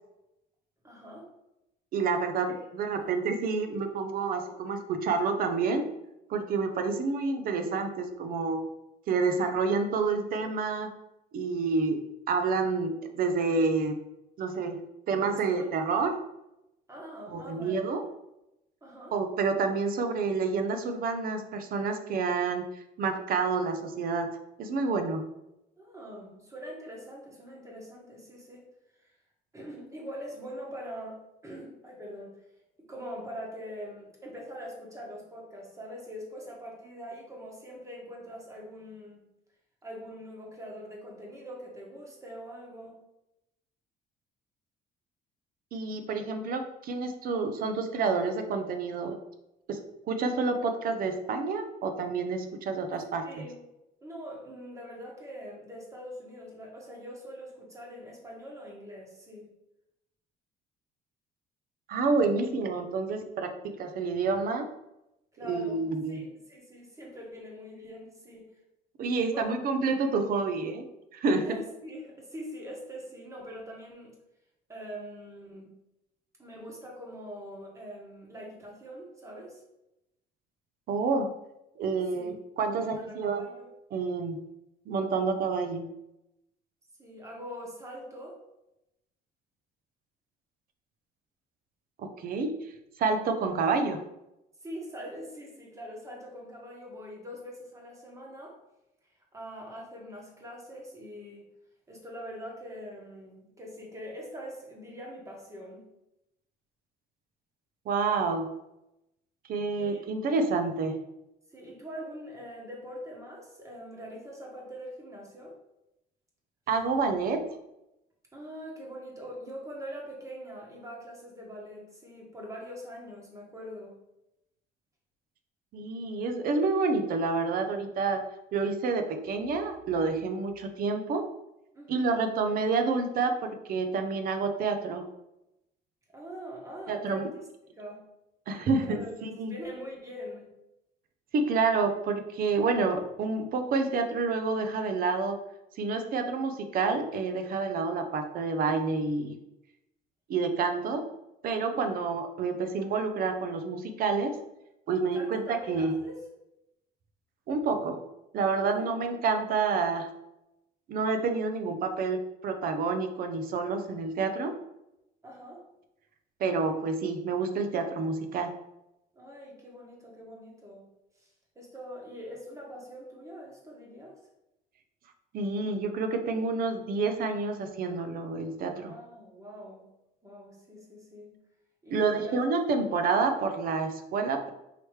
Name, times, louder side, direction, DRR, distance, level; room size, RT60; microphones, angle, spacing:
voice 1, 0.8-1.3 2.5-3.1 15.3-15.7 16.9-17.8 18.8-19.1 25.8-28.6 29.0-29.1 29.5-32.3 32.9-39.2 39.8-43.0 53.2-53.6 54.0-59.5 65.3-68.5 69.0-69.6 71.4-74.1 74.7-75.7 76.4-79.6 82.1-82.3 82.7-83.7 87.0-88.4 94.6-98.5 99.3-101.5 101.9-105.9 109.8-110.0 111.5-115.5 118.3-124.0 131.7-132.1 136.1-137.3 137.7-138.0 138.9-140.5 151.7-152.0 155.1-156.2 158.6-158.9 165.2-165.6 169.1-170.8 171.2-171.3 171.5-174.1 178.9-179.8 180.2-181.4 181.8-182.4, equal, 20° right, -2 dB, 1.3 m, -43 dB
voice 2, 1.9-5.8 6.3-8.6 9.1-10.9 11.3-12.0 12.3-14.0 14.4-14.8 15.1-16.2 17.3-18.0 19.1-22.7 23.0-24.3 24.6-25.2 45.7-49.2 49.7-49.8 50.1-53.4 61.9-64.7 65.5-66.2 69.0-70.8 71.1-71.6 80.9-81.3 81.8-83.4 83.9-84.4 84.9-85.9 92.0-92.5 93.0-94.0 107.9-108.5 109.5-111.0 116.7-117.4 125.7-128.2 128.5-131.2 131.9-135.1 136.9-137.3 138.5-139.5 141.3-145.4 145.8-149.3 150.3-151.1 151.4-154.3 154.9-155.9 157.5-158.0 158.3-160.1 160.9-164.5 166.4-168.5 175.3-178.9 181.9-184.5, right 4 dB, 60° right, 6 dB, 0.6 m, -28 dB
4.9 x 3.1 x 3.2 m, 0.88 s
cardioid pair, 110°, 17 cm